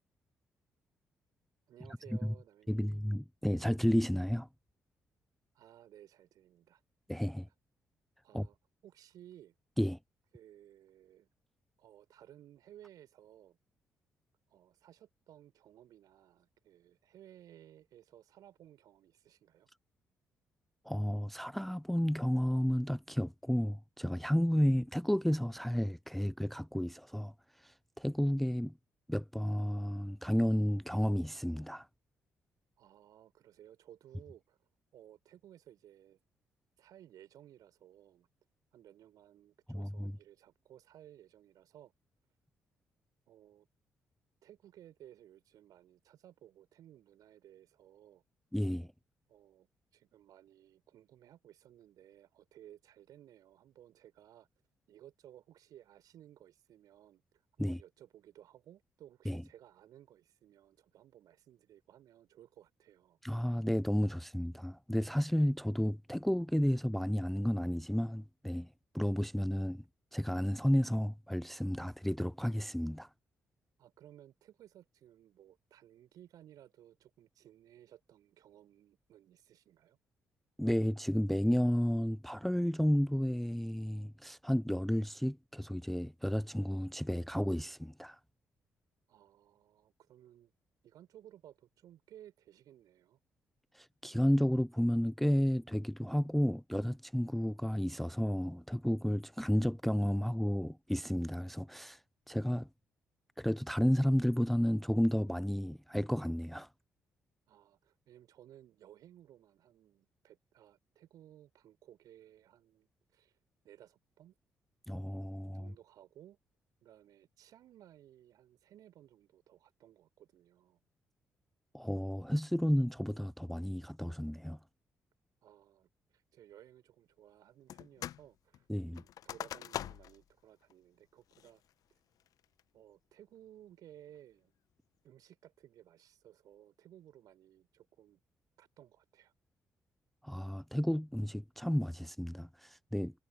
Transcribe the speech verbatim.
안녕하세요, 남현님. 데이비드님, 네, 잘 들리시나요? 아, 네, 잘 들립니다. 네. 어, 아, 혹시 예. 그 어, 다른 해외에서 어, 사셨던 경험이나 그 해외에서 살아본 경험이 있으신가요? 어, 살아본 경험은 딱히 없고, 제가 향후에 태국에서 살 계획을 갖고 있어서 태국에 몇 번 다녀온 경험이 있습니다. 아, 그러세요? 저도 어, 태국에서 이제 살 예정이라서 한 몇 년간 어, 그쪽에서 일을 잡고 살 예정이라서 어, 태국에 대해서 요즘 많이 찾아보고 태국 문화에 대해서 예. 어, 지금 많이 궁금해하고 있었는데 어떻게 잘 됐네요. 한번 제가 이것저것 혹시 아시는 거 있으면 한번 네. 여쭤보기도 하고 또 혹시 네. 제가 아는 거 있으면 저도 한번 말씀드리고 하면 좋을 것 같아요. 아, 네, 너무 좋습니다. 근데 사실 저도 태국에 대해서 많이 아는 건 아니지만, 네, 물어보시면은 제가 아는 선에서 말씀 다 드리도록 하겠습니다. 아, 그러면 태국에서 지금 뭐 단기간이라도 조금 지내셨던 경험은 있으신가요? 네, 지금 매년 팔월 정도에 한 열흘씩 계속 이제 여자친구 집에 가고 있습니다. 아, 그러면 기간적으로 봐도 좀 꽤 되시겠네요. 기간적으로 보면 꽤 되기도 하고, 여자친구가 있어서 태국을 좀 간접 경험하고 있습니다. 그래서 제가 그래도 다른 사람들보다는 조금 더 많이 알 것 같네요. 아, 왜냐면 저는 여행으로만 한 배, 아, 태국 방콕에 한 네다섯 번 어, 정도 가고, 그다음에 치앙마이 한 세네 번 정도 더 갔던 것 같거든요. 어, 횟수로는 저보다 더 많이 갔다 오셨네요. 아, 제가 여행을 조금 좋아하는 편이어서 네. 돌아다니는 건 많이 돌아다니는데 그것보다 어, 태국의 음식 같은 게 맛있어서 태국으로 많이 조금 갔던 것 같아요. 아, 태국 음식 참 맛있습니다. 네,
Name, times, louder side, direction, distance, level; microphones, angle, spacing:
voice 1, 1.7-3.1 5.5-6.8 8.2-8.6 8.8-9.6 10.3-11.3 11.8-13.6 14.5-19.7 32.8-34.6 34.9-36.2 36.8-38.3 38.7-41.9 43.3-43.7 44.4-48.2 49.3-54.5 54.9-57.2 57.6-63.2 73.8-80.0 89.1-90.5 90.8-93.2 107.5-113.4 113.6-114.4 115.5-116.4 116.8-120.8 125.4-131.6 132.7-134.5 135.0-138.2 138.6-139.3, right 11 dB, 60° right, 3.9 m, -58 dB
voice 2, 2.7-4.5 7.1-7.5 8.3-8.5 9.8-10.0 20.9-27.3 27.6-28.7 29.1-31.9 39.7-40.1 48.5-48.9 57.6-57.8 59.3-59.4 63.2-68.7 68.9-69.8 70.1-73.1 80.6-88.2 93.7-102.0 102.3-102.7 103.4-106.7 114.9-115.7 121.7-124.6 128.7-129.0 140.2-143.1, equal, ahead, 0.5 m, -32 dB
frozen window opening, 127.7-128.3 128.5-130.2 130.7-130.8 131.3-131.7 132.2-132.6, left 11 dB, 60° left, 0.9 m, -43 dB
figure-of-eight pair, 40°, 7 cm